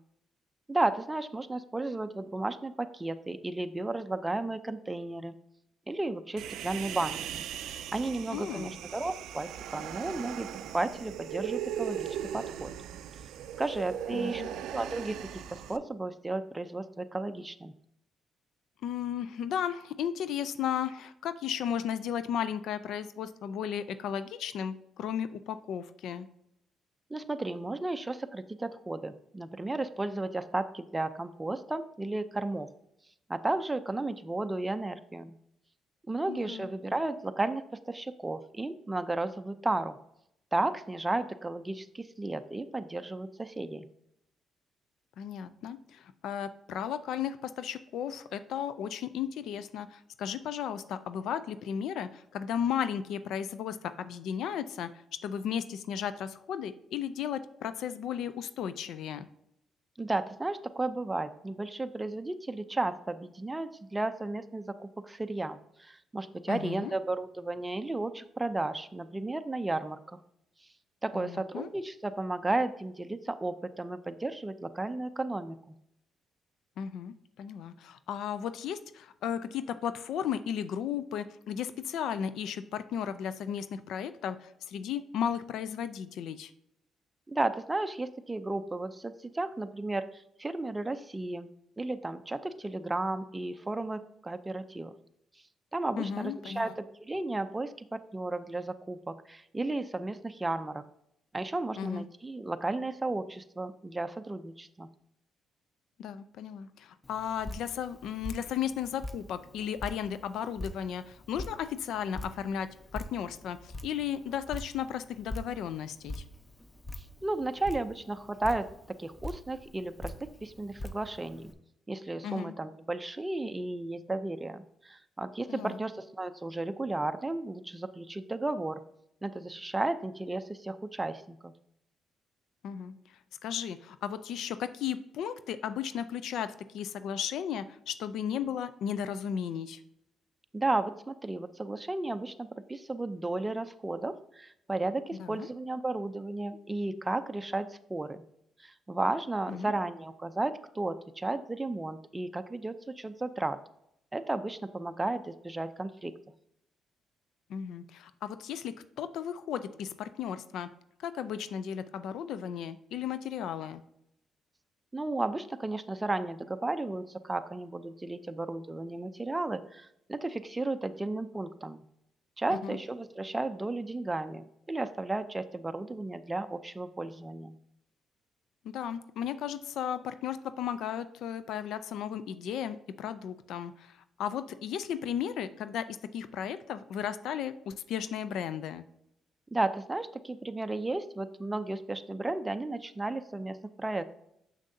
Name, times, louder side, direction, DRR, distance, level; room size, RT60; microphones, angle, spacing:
voice 1, 0.7-5.3 5.9-12.1 12.3-12.7 13.6-14.4 14.7-15.2 15.5-17.7 27.1-32.7 33.3-35.4 36.1-40.0 40.5-43.9 60.0-70.2 71.0-75.6 87.3-91.5 91.8-94.9 95.7-100.8 101.3-104.9 117.2-118.7 119.0-120.1 120.4-121.5 121.9-128.8 129.2-131.5 140.5-148.2 148.6-153.6 154.1-156.1 164.9-171.8 172.4-177.6 189.5-194.1, right 2 dB, 15° right, 9 dB, 0.4 m, -34 dB
Human voice, 6.4-15.8, right 10 dB, 85° right, 0.3 m, -38 dB
voice 2, 8.3-8.8 14.1-14.5 18.8-26.3 36.3-36.7 45.2-54.9 55.2-59.3 66.5-66.9 71.1-71.7 76.8-86.5 96.0-96.7 101.8-102.1 106.0-112.7 112.9-116.2 122.2-122.5 125.5-125.8 132.6-132.9 133.4-139.8 145.2-145.5 149.5-149.7 157.5-160.7 161.0-163.8 172.5-172.8 178.6-185.8 186.1-188.8, left 9 dB, 80° left, 13 dB, 0.3 m, -35 dB
Drip, 107.0-121.5, left 1 dB, 20° left, 0.8 m, -44 dB
6.5 x 6.1 x 2.7 m, 0.77 s
cardioid pair, 90°, 0 cm